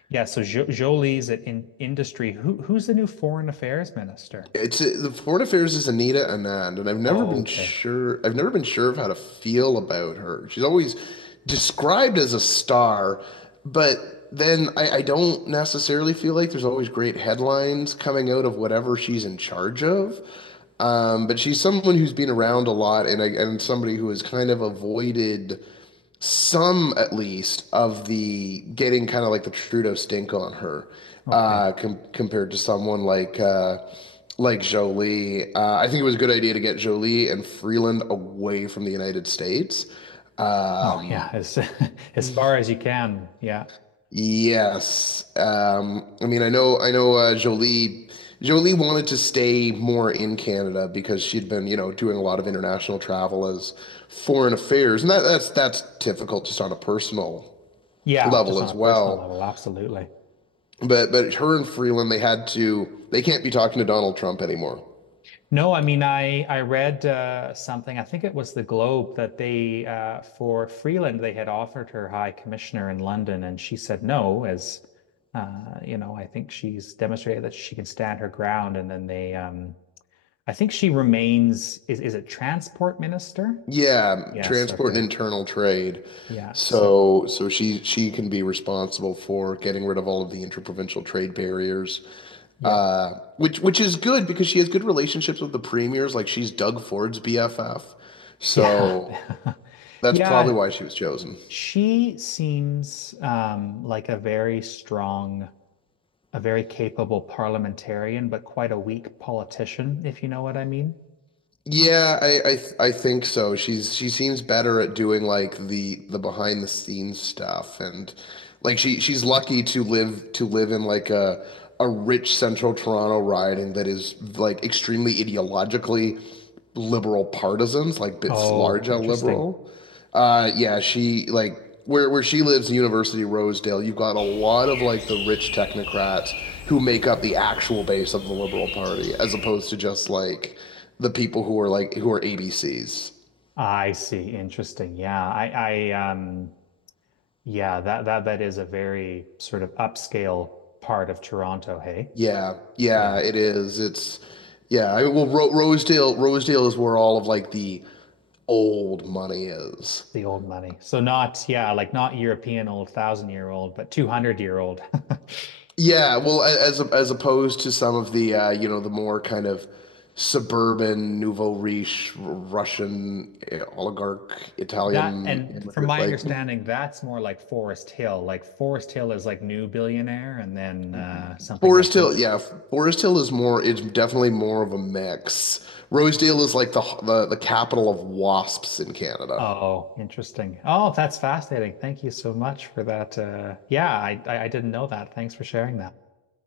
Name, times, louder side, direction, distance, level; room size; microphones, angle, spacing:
voice 1, 0.1-4.5 7.1-7.7 31.3-31.6 40.8-43.7 58.1-60.1 65.2-74.8 75.3-79.7 80.5-83.6 84.3-85.0 86.3-87.0 92.6-92.8 98.6-100.5 101.5-105.5 106.3-111.0 128.3-129.4 143.6-146.5 147.5-150.5 150.8-152.1 153.0-153.2 160.1-165.7 174.9-182.1 189.4-195.9, left 14 dB, 65° left, 0.8 m, -25 dB
voice 2, 4.5-14.0 14.3-25.8 26.2-41.2 42.2-42.3 44.1-57.4 58.2-59.2 60.8-64.8 83.7-99.0 100.0-101.5 111.7-126.4 126.7-129.5 129.8-131.5 131.9-143.1 152.2-158.0 158.5-160.0 165.8-169.6 170.2-176.4 180.9-182.4 182.7-189.4, left 3 dB, 10° left, 1.1 m, -22 dB
sound 1, 134.2-139.5, left 9 dB, 90° left, 2.9 m, -33 dB
28.5 x 17.5 x 7.5 m
cardioid pair, 110°, 47 cm